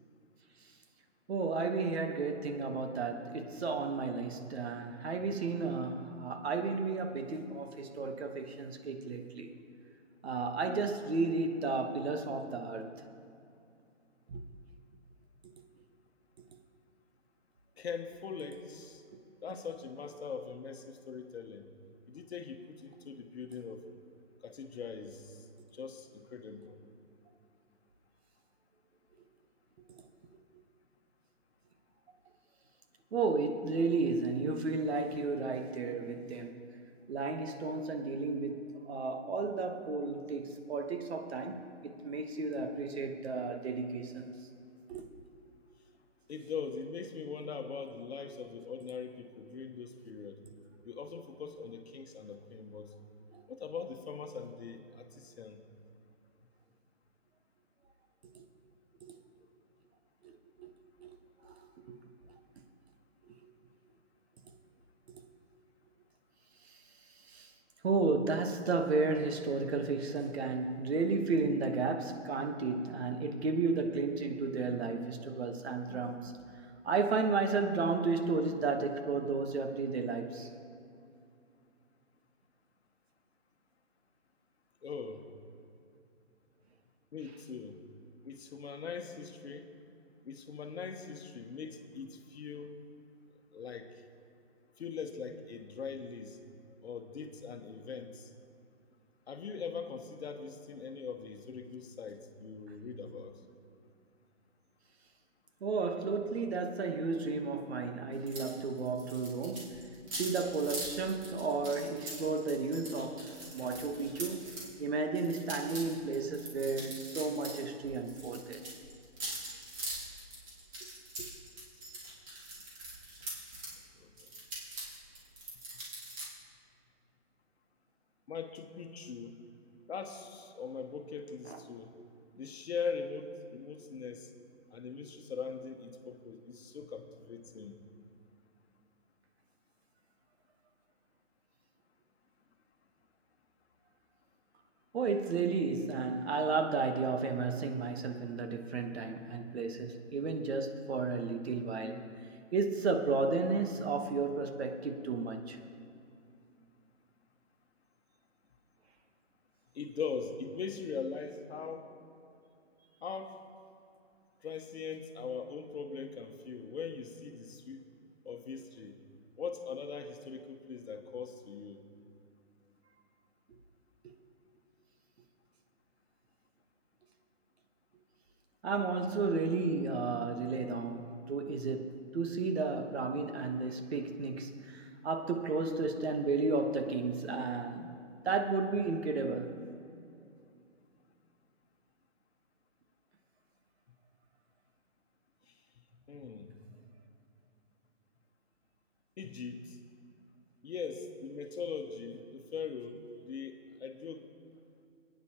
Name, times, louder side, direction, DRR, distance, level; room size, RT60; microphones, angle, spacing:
voice 1, 1.3-9.5 10.2-12.9 14.3-14.4 29.9-30.1 33.1-36.6 37.1-44.3 44.9-45.0 53.3-53.4 58.3-58.4 59.0-59.2 60.2-60.7 61.0-61.2 61.4-62.0 62.3-62.4 64.5-64.6 65.1-65.2 66.6-66.8 67.3-67.5 67.8-76.3 76.8-80.5 105.6-109.8 110.1-113.2 113.5-114.5 114.8-118.6 121.2-121.3 131.5-131.6 144.9-152.1 152.5-155.6 178.6-189.6, right 4 dB, 60° right, 6 dB, 1.2 m, -33 dB
voice 2, 17.8-19.0 19.4-21.6 22.1-23.9 24.4-25.5 25.7-26.8 46.3-50.4 50.8-52.9 53.5-55.6 84.8-85.3 87.1-87.8 88.2-89.7 90.2-92.8 93.5-93.9 94.8-96.4 96.8-98.3 99.3-103.3 124.0-124.3 128.3-129.4 129.9-131.9 132.3-134.3 134.7-137.8 159.7-161.9 163.0-163.4 164.4-167.8 168.2-168.9 169.4-171.8 196.1-196.5 199.2-199.8 200.6-204.3, left 5 dB, 60° left, 6 dB, 1.1 m, -41 dB
sound 1, 108.3-108.5 108.8-114.7 115.1-117.6 117.9-123.7 124.2-126.3, right 1 dB, 25° right, 2.8 m, -42 dB
21.0 x 9.4 x 2.9 m, 2.6 s
hypercardioid pair, 155°, 36 cm